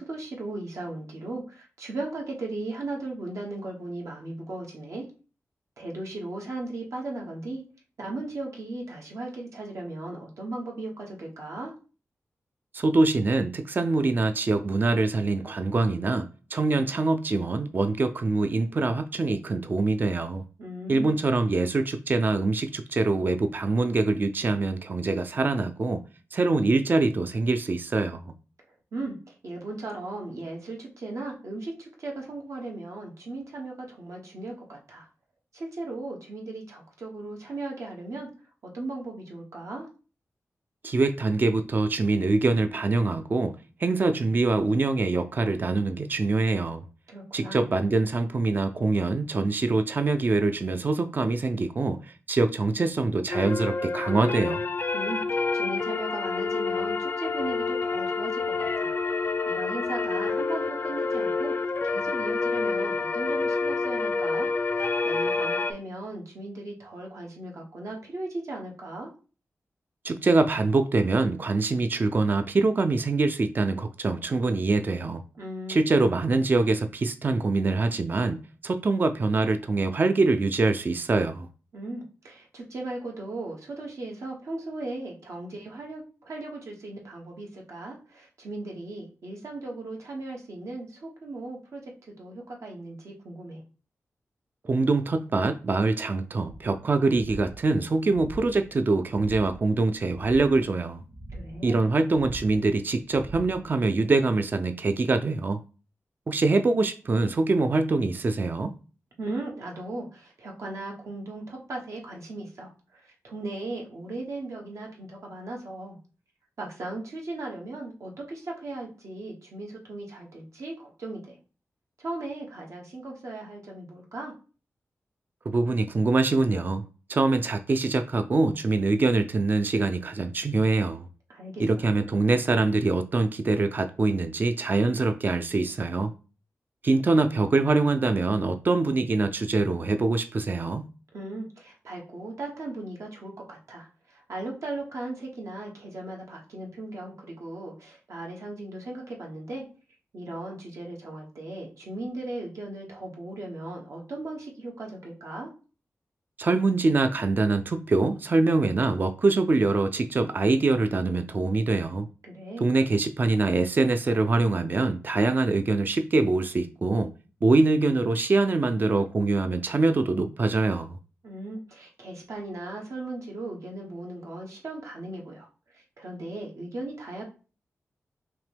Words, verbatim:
소도시로 이사 온 뒤로 주변 가게들이 하나둘 문 닫는 걸 보니 마음이 무거워지네. 대도시로 사람들이 빠져나간 뒤 남은 지역이 다시 활기를 찾으려면 어떤 방법이 효과적일까? 소도시는 특산물이나 지역 문화를 살린 관광이나 청년 창업 지원, 원격 근무 인프라 확충이 큰 도움이 돼요. 음, 일본처럼 예술 축제나 음식 축제로 외부 방문객을 유치하면 경제가 살아나고 새로운 일자리도 생길 수 있어요. 음, 일본처럼 예술 축제나 음식 축제가 성공하려면 주민 참여가 정말 중요할 것 같아. 실제로 주민들이 적극적으로 참여하게 하려면 어떤 방법이 좋을까? 기획 단계부터 주민 의견을 반영하고 행사 준비와 운영의 역할을 나누는 게 중요해요. 직접 그렇구나. 만든 상품이나 공연, 전시로 참여 기회를 주면 소속감이 생기고 지역 정체성도 자연스럽게 강화돼요. 음, 주민 참여가 많아지면 축제 분위기도 더 좋아질 것 같아. 이런 행사가 한 번으로 끝나지 않고 계속 이어지려면 어떤 점을 신경 써야 할까? 매년 반복되면 주민들이 덜 관심을 갖거나 필요해지지 않을까? 축제가 반복되면 관심이 줄거나 피로감이 생길 수 있다는 걱정 충분히 이해돼요. 실제로 음, 많은 지역에서 비슷한 고민을 하지만 소통과 변화를 통해 활기를 유지할 수 있어요. 음. 축제 말고도 소도시에서 평소에 경제에 활력, 활력을 줄 수 있는 방법이 있을까? 주민들이 일상적으로 참여할 수 있는 소규모 프로젝트도 효과가 있는지 궁금해. 공동 텃밭, 마을 장터, 벽화 그리기 같은 소규모 프로젝트도 경제와 공동체에 활력을 줘요. 이런 그래. 활동은 주민들이 직접 협력하며 유대감을 쌓는 계기가 돼요. 혹시 해보고 싶은 소규모 활동이 있으세요? 음, 나도 벽화나 공동 텃밭에 관심이 있어. 동네에 오래된 벽이나 빈터가 많아서 막상 추진하려면 어떻게 시작해야 할지 주민 소통이 잘 될지 걱정이 돼. 처음에 가장 신경 써야 할 점이 뭘까? 그 부분이 궁금하시군요. 처음엔 작게 시작하고 주민 의견을 듣는 시간이 가장 중요해요. 이렇게 알겠어. 하면 동네 사람들이 어떤 기대를 갖고 있는지 자연스럽게 알 수 있어요. 빈터나 벽을 활용한다면 어떤 분위기나 주제로 해보고 싶으세요? 음, 밝고 따뜻한 분위기가 좋을 것 같아. 알록달록한 색이나 계절마다 바뀌는 풍경, 그리고 마을의 상징도 생각해 봤는데, 이런 주제를 정할 때 주민들의 의견을 더 모으려면 어떤 방식이 효과적일까? 설문지나 간단한 투표, 설명회나 워크숍을 열어 직접 아이디어를 나누면 도움이 돼요. 그래. 동네 게시판이나 에스엔에스를 활용하면 다양한 의견을 쉽게 모을 수 있고, 모인 의견으로 시안을 만들어 공유하면 참여도도 높아져요. 음, 게시판이나 설문지로 의견을 모으는 건 실현 가능해 보여. 그런데 의견이 다양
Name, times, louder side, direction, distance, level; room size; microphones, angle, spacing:
voice 1, 0.0-5.0 5.8-7.6 8.0-11.7 20.6-21.1 28.9-29.2 29.4-35.1 35.5-38.3 38.6-39.9 47.1-47.6 54.9-59.0 59.5-69.1 75.4-75.9 81.7-93.6 101.3-101.8 109.2-116.0 116.6-121.4 122.0-124.3 131.3-131.9 141.1-149.7 150.1-155.5 162.3-162.6 171.2-175.5 175.7-177.2, right 2 dB, 75° right, 1.2 m, -37 dB
voice 2, 12.7-20.4 20.9-26.0 26.3-28.2 40.8-46.8 47.3-52.0 52.3-54.6 70.0-75.2 75.7-81.5 94.6-101.0 101.6-105.6 106.3-108.7 125.5-126.8 127.1-131.0 131.6-136.1 136.8-140.9 156.4-162.1 162.6-167.1 167.4-171.0, right 3 dB, 40° right, 0.4 m, -24 dB
sound 1, 53.3-65.7, left 4 dB, 40° left, 0.4 m, -28 dB
sound 2, 96.5-103.8, right 1 dB, 55° right, 0.8 m, -44 dB
5.8 x 2.2 x 3.3 m
wide cardioid pair, 100°, 5 cm